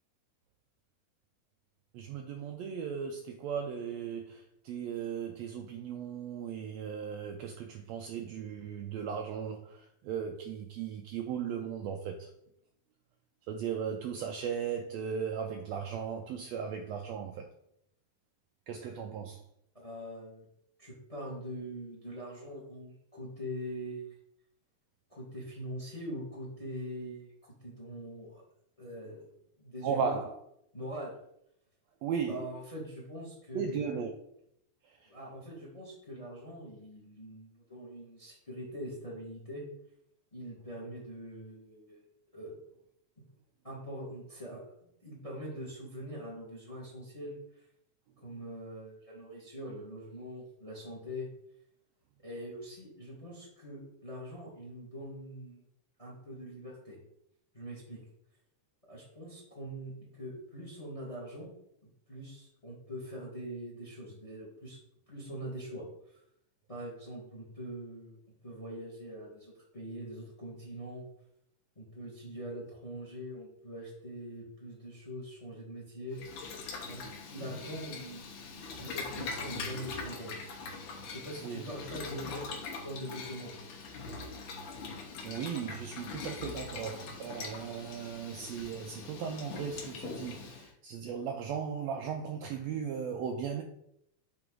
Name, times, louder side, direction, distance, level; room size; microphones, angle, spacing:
voice 1, 1.9-12.3 13.5-17.5 18.7-19.4 29.8-30.4 32.0-32.4 33.5-34.1 35.0-35.1 81.4-81.7 85.2-93.6, right 7 dB, 85° right, 1.5 m, -37 dB
voice 2, 19.7-20.5 20.8-24.1 25.1-27.3 27.6-28.4 28.8-29.3 29.6-30.1 30.7-31.1 32.2-34.1 35.1-39.7 40.3-42.0 42.3-42.6 43.6-47.3 48.2-51.3 52.2-55.6 56.0-57.0 57.5-58.0 58.9-61.5 62.1-64.8 65.1-66.2 66.7-68.2 68.4-71.0 71.7-76.2 76.9-80.8 81.0-83.5, equal, 15° left, 1.2 m, -43 dB
Boiling, 76.1-90.7, left 4 dB, 85° left, 2.7 m, -42 dB
7.8 x 3.9 x 3.9 m
omnidirectional pair, 3.6 m